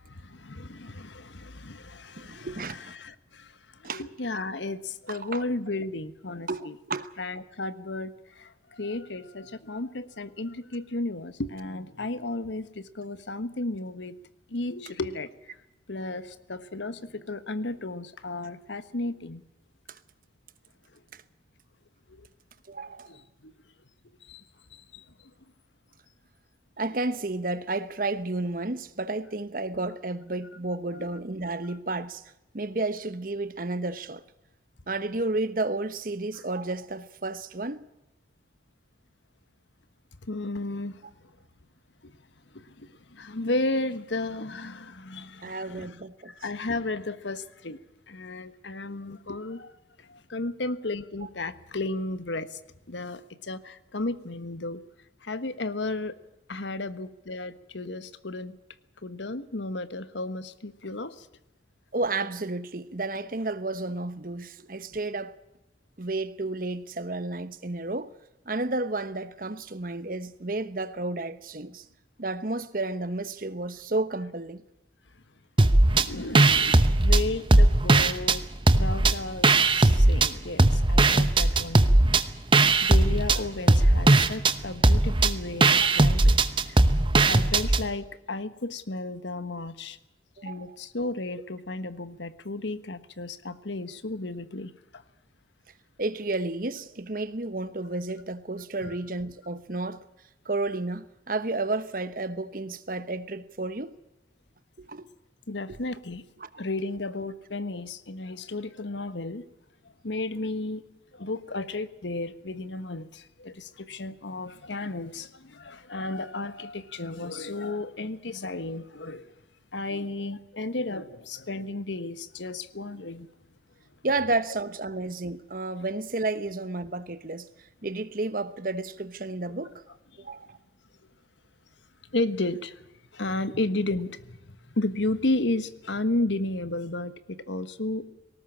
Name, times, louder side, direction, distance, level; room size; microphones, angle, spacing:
voice 1, 0.0-6.7 7.2-14.1 14.5-15.6 15.9-19.4 22.1-22.3 23.1-23.5 24.2-24.4 24.7-25.0 30.9-31.0 31.7-31.8 40.2-41.0 42.0-42.2 42.5-46.0 46.2-47.8 48.1-49.7 50.0-52.6 52.9-54.8 55.2-56.2 56.5-58.6 59.0-61.3 75.9-78.4 78.7-82.1 82.8-86.4 86.7-86.8 87.3-90.0 90.4-95.0 98.8-99.0 105.5-106.2 106.6-109.5 110.0-110.8 111.1-119.3 119.7-123.3 132.1-132.8 133.1-138.1, left 2 dB, 85° left, 1.4 m, -33 dB
voice 2, 2.2-2.8 3.8-4.0 5.1-5.4 6.5-7.1 22.7-23.2 26.8-32.2 32.5-34.2 34.9-37.8 45.4-46.3 51.2-51.3 61.9-65.4 66.0-68.1 68.5-71.8 72.2-74.6 85.8-85.9 90.4-90.8 96.0-100.0 100.4-103.9 104.8-105.1 106.4-106.6 124.0-127.5 127.8-129.7 130.2-130.6, right 2 dB, 50° right, 1.1 m, -31 dB
sound 1, 75.6-76.1 76.4-78.4 78.7-80.3 80.6-87.8, right 2 dB, 25° right, 0.9 m, -19 dB
19.0 x 18.5 x 8.6 m
head